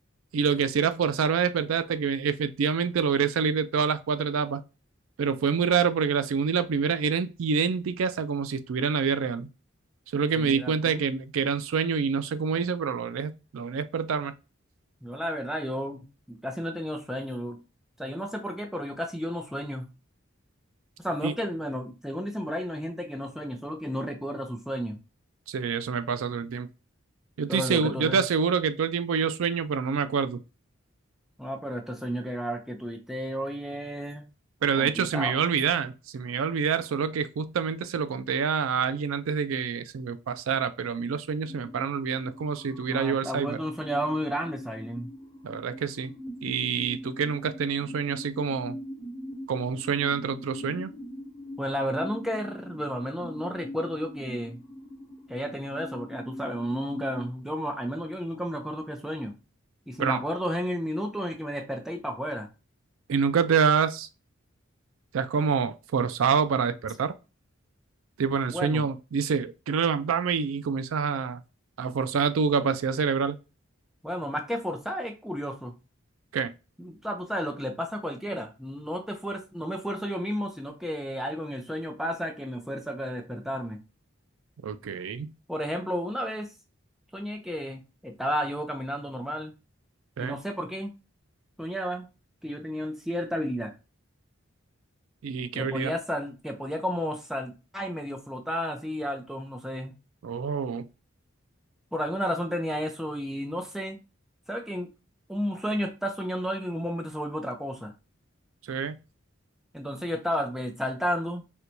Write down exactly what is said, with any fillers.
Y lo que hacía era forzarme a despertar hasta que efectivamente logré salir de todas las cuatro etapas. Pero fue muy raro porque la segunda y la primera eran idénticas a como si estuviera en la vida real. Solo que me di cuenta de que, que eran sueños y no sé cómo hice, pero logré, logré despertarme. Yo la verdad, yo casi no he tenido sueños. O sea, yo no sé por qué, pero yo casi yo no sueño. O sea, no es que, bueno, según dicen por ahí, no hay gente que no sueñe, solo que no recuerda sus sueños. Sí, eso me pasa todo el tiempo. Yo, estoy seguro, yo te aseguro que todo el tiempo yo sueño, pero no me acuerdo. Ah, pero este sueño que, que tuviste hoy es... Pero de hecho se me iba a olvidar, se me iba a olvidar, solo que justamente se lo conté a, a alguien antes de que se me pasara, pero a mí los sueños se me paran olvidando, es como si tuviera no, yo Alzheimer. Un soñador muy grande, Silent. La verdad es que sí. ¿Y tú que nunca has tenido un sueño así como, como un sueño dentro de otro sueño? Pues la verdad nunca, he, bueno, al menos no recuerdo yo que, que haya tenido eso, porque ya tú sabes, uno nunca, yo, al menos yo nunca me recuerdo qué sueño. Y si pero, me acuerdo es en el minuto en el que me desperté y para afuera. ¿Y nunca te has... ¿Te has como forzado para despertar? Tipo en el bueno, sueño, dice, quiero levantarme y, y comienzas a, a forzar tu capacidad cerebral. Bueno, más que forzar es curioso. ¿Qué? O sea, tú sabes, lo que le pasa a cualquiera. No, te fuer no me esfuerzo yo mismo, sino que algo en el sueño pasa que me fuerza a despertarme. Ok. Por ejemplo, una vez soñé que estaba yo caminando normal. ¿Eh? Y no sé por qué soñaba que yo tenía cierta habilidad. ¿Y qué que podía, sal, que podía como saltar y medio flotar así alto, no sé. Oh. Por alguna razón tenía eso y no sé. ¿Sabes que en un sueño estás soñando algo y en un momento se vuelve otra cosa? Sí. Entonces yo estaba saltando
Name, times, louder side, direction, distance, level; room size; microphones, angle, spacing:
voice 1, 0.3-4.6 5.2-9.5 10.1-14.3 21.2-21.3 25.5-26.7 27.4-30.4 34.6-43.6 45.4-46.1 46.4-48.8 49.5-50.9 60.0-60.2 63.1-64.1 65.1-67.1 68.2-71.4 71.8-73.4 76.3-76.5 84.6-85.3 90.2-90.4 95.2-95.9 100.2-100.9 108.7-109.0, right 6 dB, 85° right, 0.4 m, -27 dB
voice 2, 10.3-11.0 15.0-17.6 18.0-19.9 21.0-25.0 27.5-28.2 31.4-34.3 34.8-35.4 42.9-45.1 51.6-54.6 55.3-59.3 59.9-62.5 68.5-68.9 74.0-75.7 76.8-83.8 85.5-86.5 87.1-89.5 90.2-90.9 91.6-92.1 92.4-93.7 95.5-100.0 101.9-104.0 104.5-104.9 105.3-107.9 109.7-111.5, equal, ahead, 0.5 m, -32 dB
sound 1, 41.4-57.3, equal, 25° left, 1.2 m, -42 dB
4.3 x 2.2 x 2.6 m
head